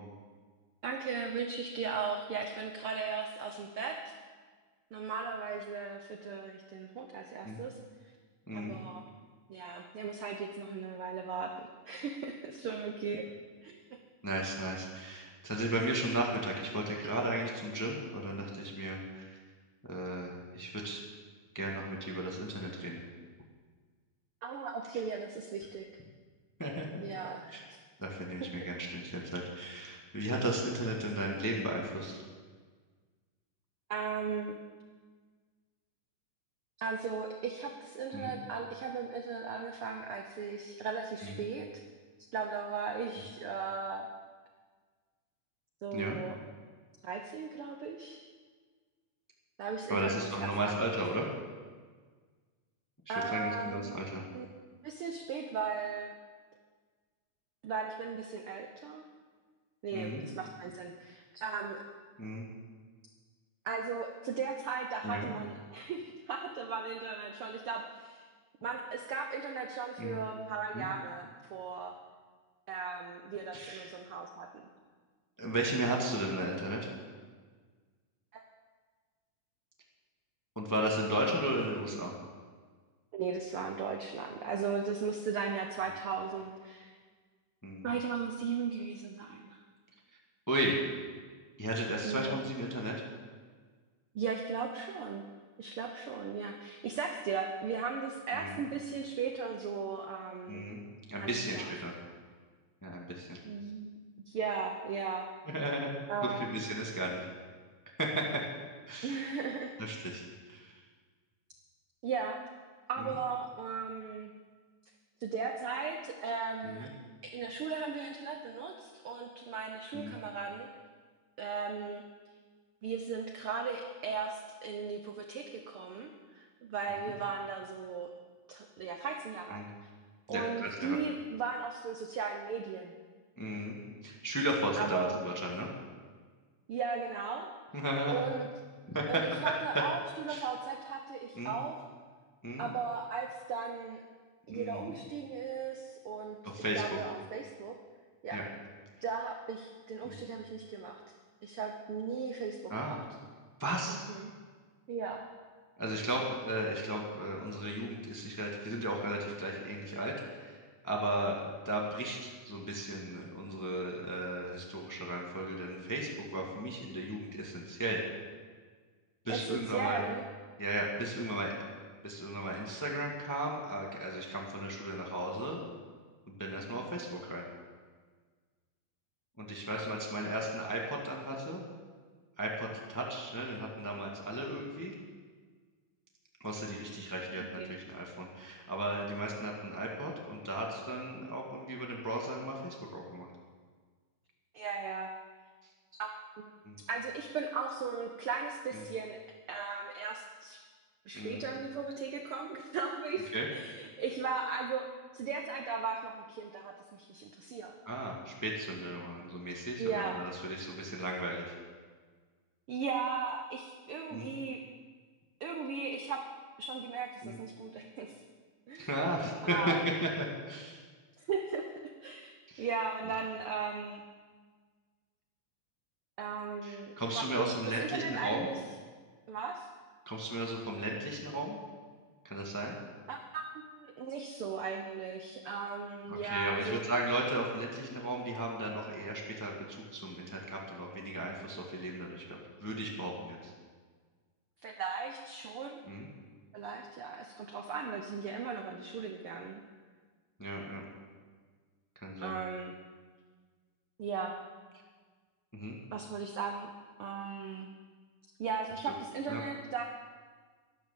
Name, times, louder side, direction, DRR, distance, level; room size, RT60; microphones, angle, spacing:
voice 1, 0.8-4.1 4.9-7.8 8.5-9.1 9.5-13.3 13.6-14.0 24.4-25.9 27.0-27.8 33.9-34.5 36.8-41.8 42.3-44.1 45.8-46.4 47.0-48.2 49.6-50.9 53.1-54.0 54.3-54.5 54.8-56.1 57.6-59.0 59.8-61.8 63.6-68.3 68.6-72.0 72.7-74.7 78.3-78.4 83.1-87.0 87.8-89.6 92.0-92.4 94.1-95.2 95.6-100.6 101.2-101.7 103.4-103.9 104.2-105.3 106.1-106.4 109.0-109.8 112.0-112.4 112.9-114.3 115.2-116.9 117.2-120.7 121.4-122.0 122.8-128.1 128.5-129.9 130.3-132.9 134.8-135.2 136.7-137.5 138.1-138.5 139.1-141.8 142.6-144.0 144.5-146.4 146.7-147.8 148.2-148.4 149.0-151.0 151.4-153.0 153.9-154.3 154.9-155.3 169.3-170.2 179.7-179.8 180.2-180.3 187.4-187.7 194.5-195.1 195.9-196.5 196.9-199.2 199.5-200.6 201.1-207.8 209.8-210.2 212.7-214.6 215.4-216.2 216.6-218.2 218.7-218.9 219.4-219.8 221.2-222.3 222.6-224.0 226.2-228.6 229.3-229.7 233.1-236.8 244.6-245.8 246.5-249.6 252.2-252.7 254.0-254.3 255.9-256.7 257.0-257.7 258.4-259.8, right 5 dB, 75° right, 5 dB, 1.2 m, -37 dB
voice 2, 8.5-8.8 14.2-19.3 19.9-21.0 21.5-23.0 26.6-27.0 27.4-27.6 28.0-32.2 38.1-38.3 41.2-41.4 45.9-46.2 49.9-51.3 53.0-54.2 59.9-60.2 62.2-62.5 65.0-65.3 70.0-70.2 70.7-70.9 73.5-73.9 75.4-76.9 80.5-82.1 87.6-87.9 90.5-90.8 91.6-93.0 98.3-98.6 100.5-100.8 101.1-101.9 102.8-103.4 105.4-105.9 106.2-107.3 108.0-108.4 108.9-109.2 109.8-110.8 113.0-113.1 116.6-116.9 119.9-120.1 129.5-129.6 130.3-131.0 133.4-135.7 137.7-138.2 138.9-139.8 140.3-140.5 141.3-141.5 142.4-142.7 144.5-144.9 146.4-147.0 148.3-148.4 150.0-150.2 152.7-153.0 153.6-154.1 155.8-168.0 169.2-170.0 170.6-171.5 172.0-175.7 176.3-177.4 179.4-181.6 182.4-184.9 186.4-193.3 196.6-196.8 198.7-198.8 201.1-201.4 203.3-203.5 207.8-211.5 214.1-214.3 217.2-217.4 218.7-220.8 222.5-222.7 226.6-228.5 230.0-231.6 232.2-232.8 236.1-243.5 245.8-246.1 250.4-250.8 252.0-252.4 255.5-255.8 258.8-258.9 259.3-259.4, right 1 dB, 10° left, -1 dB, 1.0 m, -35 dB
12.5 x 12.0 x 7.4 m, 1.5 s
omnidirectional pair, 3.7 m